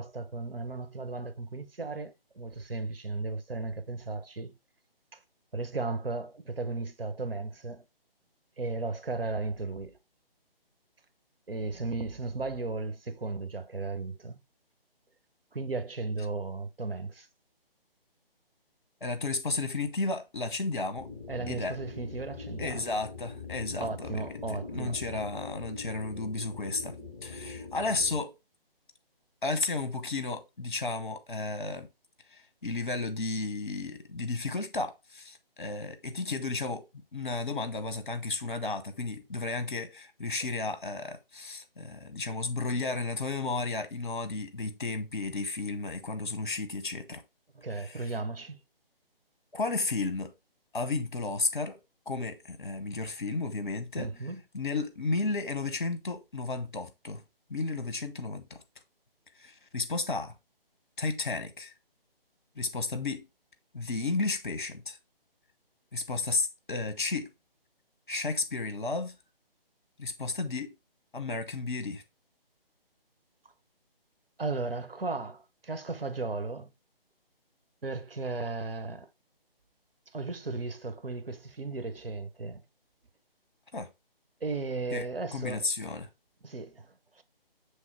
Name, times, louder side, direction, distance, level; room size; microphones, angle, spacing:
voice 1, 0.0-4.5 5.1-5.2 5.5-7.8 8.6-10.0 11.5-14.4 15.5-17.3 21.3-22.9 23.8-25.0 47.5-48.6 54.0-54.4 74.4-76.7 77.8-79.1 80.1-82.6 84.4-85.7 86.4-87.2, right 3 dB, 70° right, 1.0 m, -35 dB
voice 2, 19.0-21.1 21.5-21.8 22.6-24.2 24.7-27.0 27.2-28.3 29.4-31.9 32.3-36.9 37.1-47.2 47.8-48.1 49.5-50.3 50.7-51.8 52.1-54.1 54.5-57.2 57.5-58.6 59.4-60.3 61.0-61.7 62.5-63.3 63.7-65.0 65.9-67.3 68.1-69.1 70.0-70.7 71.1-72.0 83.7-83.9 84.9-85.1 85.3-86.1, left 3 dB, 55° left, 1.3 m, -33 dB
sound 1, 21.0-28.2, left 4 dB, 35° left, 1.2 m, -43 dB
6.6 x 3.5 x 4.5 m
figure-of-eight pair, 150°, 30 cm